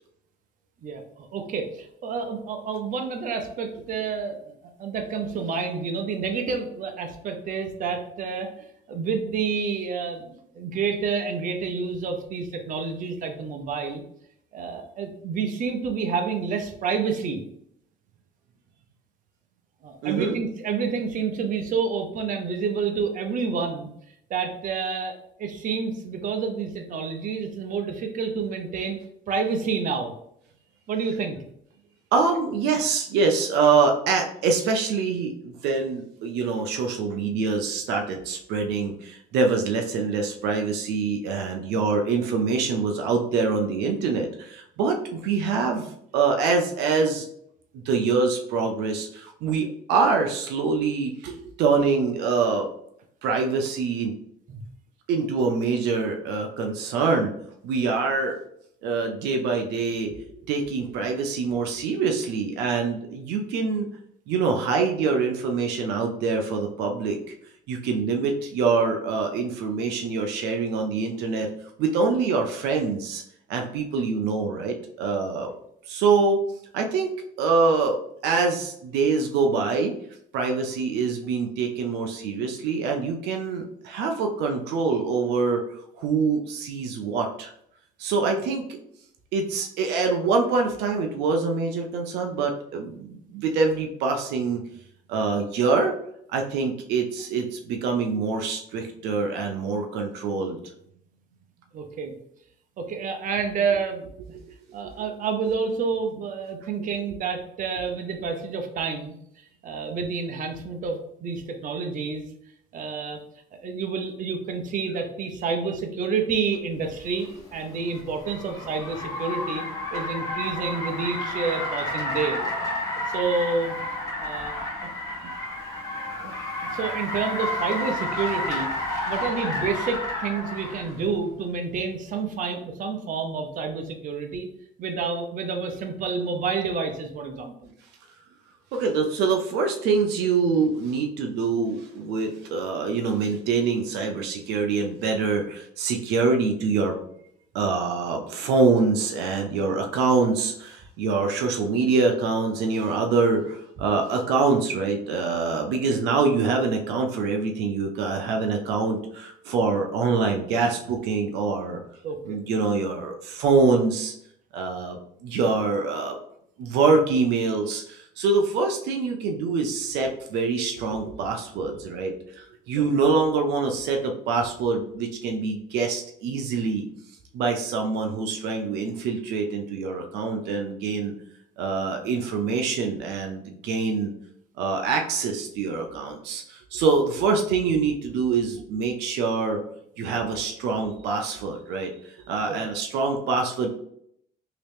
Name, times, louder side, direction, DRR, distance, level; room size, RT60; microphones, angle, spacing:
voice 1, 0.8-4.5 4.8-14.0 14.5-17.4 19.8-23.9 24.3-29.0 29.3-30.1 30.9-31.4 54.5-54.6 101.7-102.1 102.8-104.1 104.7-109.1 109.6-112.2 112.7-113.2 113.6-119.7 119.9-122.4 123.1-123.8 124.2-124.5 124.8-124.9 126.2-126.3 126.7-128.7 129.1-134.5 134.8-137.7 155.8-156.0 162.0-162.4 172.8-172.9 192.5-192.6, right 5 dB, 50° right, 5 dB, 0.6 m, -29 dB
voice 2, 20.0-20.4 32.1-47.3 47.7-52.7 53.2-54.1 55.1-57.3 57.6-58.4 58.8-60.2 60.5-63.9 64.3-67.2 67.7-71.5 71.8-73.2 73.5-75.5 75.9-76.4 76.7-77.1 77.4-79.9 80.3-85.6 86.0-87.5 88.0-88.7 89.3-94.6 95.1-95.9 96.3-100.6 104.8-104.9 125.2-125.4 138.7-147.0 147.5-161.8 162.2-164.1 164.5-166.2 166.6-176.9 177.3-181.1 181.6-184.1 184.6-189.6 190.0-193.7, right 4 dB, 90° right, 3 dB, 0.5 m, -25 dB
Car, 117.0-130.9, left 1 dB, 20° left, 1.3 m, -31 dB
3.1 x 2.9 x 3.3 m, 0.71 s
cardioid pair, 110°, 17 cm